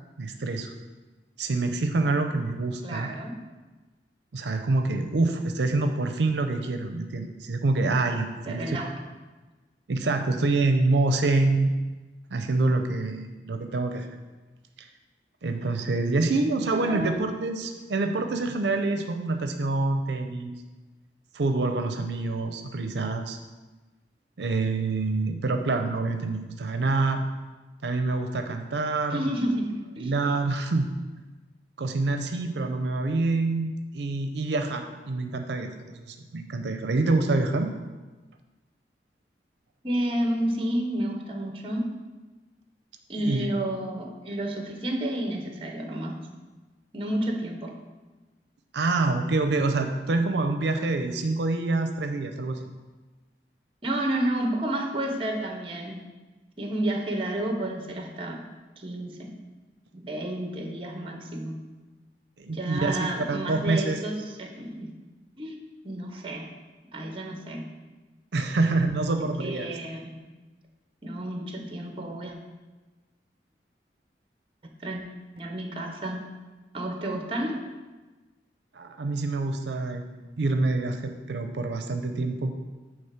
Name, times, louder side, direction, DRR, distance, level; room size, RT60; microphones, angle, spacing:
voice 1, 0.2-0.7 1.4-3.1 4.3-8.8 9.9-11.7 12.3-14.1 14.8-14.9 15.4-20.6 21.3-23.4 24.4-27.3 27.8-29.3 30.0-30.9 31.8-37.7 43.2-43.5 48.7-52.7 62.4-64.0 68.3-69.8 78.7-82.5, right 3 dB, 80° right, 6 dB, 0.5 m, -26 dB
voice 2, 2.8-3.3 8.5-8.9 16.7-17.1 29.1-30.1 39.8-41.8 43.1-46.2 46.9-47.7 53.8-56.0 56.6-58.4 58.8-59.3 59.9-61.5 62.5-64.9 65.4-65.6 65.8-66.5 66.9-67.6 69.1-70.2 71.0-72.4 74.8-75.0 75.3-76.2 76.7-77.6, right 1 dB, 30° right, 3 dB, 0.8 m, -30 dB
9.0 x 3.4 x 5.8 m, 1.2 s
head